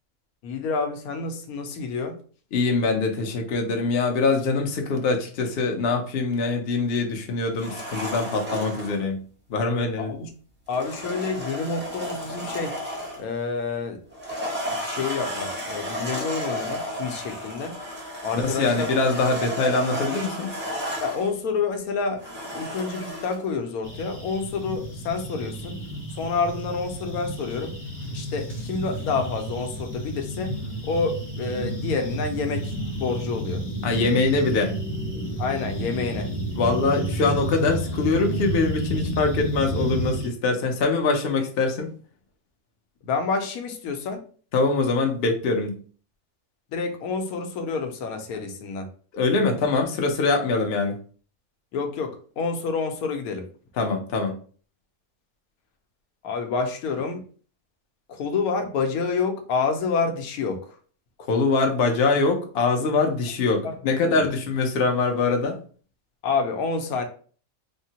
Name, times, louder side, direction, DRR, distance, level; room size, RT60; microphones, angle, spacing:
voice 1, 0.4-2.2 10.0-10.3 10.7-12.8 13.2-14.0 14.7-17.8 18.2-18.9 21.0-22.2 22.5-25.8 26.2-27.7 28.1-30.5 30.9-33.6 35.4-36.3 43.0-44.2 46.7-48.8 51.7-53.5 56.2-57.2 58.1-60.6 63.8-64.2 66.2-67.0, left 4 dB, 90° left, 6 dB, 1.1 m, -28 dB
voice 2, 2.5-9.2 9.5-10.2 18.3-20.5 33.8-34.7 36.5-41.9 44.5-45.8 49.1-51.0 53.8-54.3 61.3-65.6, left 3 dB, 55° left, 3 dB, 0.7 m, -23 dB
sound 1, 7.5-9.0 10.7-13.3 14.1-21.3 22.2-23.4, equal, 10° right, 0.5 m, -33 dB
sound 2, 23.8-40.3, right 1 dB, 30° left, 1.2 m, -31 dB
3.5 x 2.1 x 2.7 m, 0.42 s
omnidirectional pair, 1.5 m